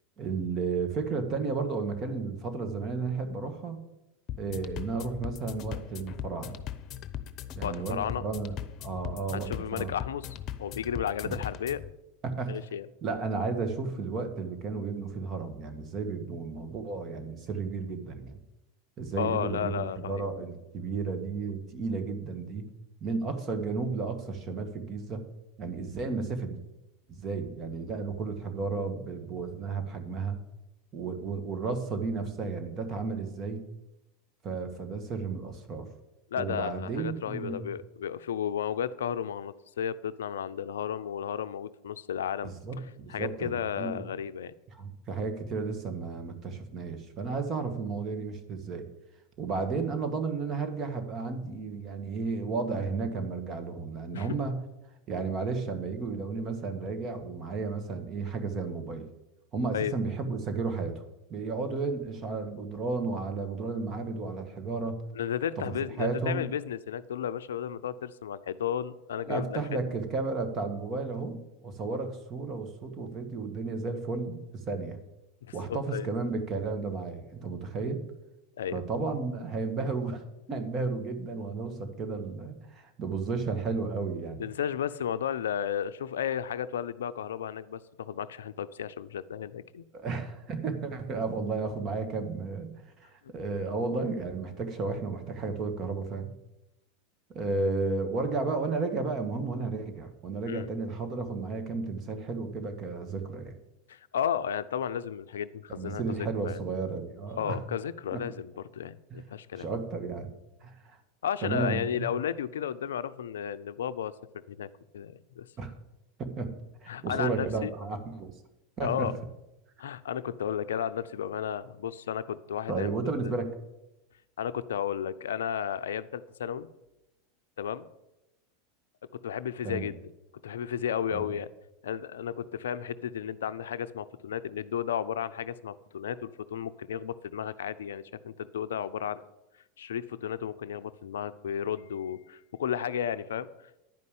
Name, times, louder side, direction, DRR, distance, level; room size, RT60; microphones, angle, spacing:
voice 1, 0.2-3.8 4.4-6.6 7.5-8.5 8.8-10.0 11.2-11.3 12.2-12.5 13.0-18.4 19.0-22.7 23.0-25.2 25.6-26.6 27.1-30.4 30.9-33.7 34.4-35.9 36.4-37.7 42.4-44.0 44.7-48.8 49.4-54.6 55.1-59.0 59.5-61.0 61.3-65.0 66.0-66.5 69.3-75.0 75.5-78.0 78.7-80.2 80.5-84.4 89.9-92.7 93.0-96.3 97.3-103.5 105.7-107.6 108.1-108.2 109.1-109.2 109.5-110.3 110.6-111.0 111.4-112.1 115.6-115.7 116.2-116.5 116.8-118.3 118.8-119.1 122.7-123.5 129.6-129.9 131.1-131.3, right 4 dB, 35° right, 7 dB, 1.9 m, -33 dB
sound 1, 4.3-11.9, left 10 dB, 45° left, 0.8 m, -39 dB
voice 2, 7.6-8.2 9.3-10.3 10.6-11.8 12.5-12.9 19.2-20.2 36.3-42.6 43.1-44.5 54.1-54.3 59.7-60.0 65.1-69.6 75.7-76.1 78.6-78.8 84.4-89.8 100.5-100.7 103.9-106.6 107.4-109.7 111.2-114.1 114.5-114.7 114.9-115.5 116.9-117.7 118.8-119.1 119.8-122.9 124.4-126.7 127.6-127.9 129.1-130.0 130.4-131.5 131.8-139.2 139.8-143.5, left 9 dB, 80° left, 14 dB, 0.5 m, -33 dB
10.5 x 5.4 x 8.4 m, 0.92 s
hypercardioid pair, 95°, 0 cm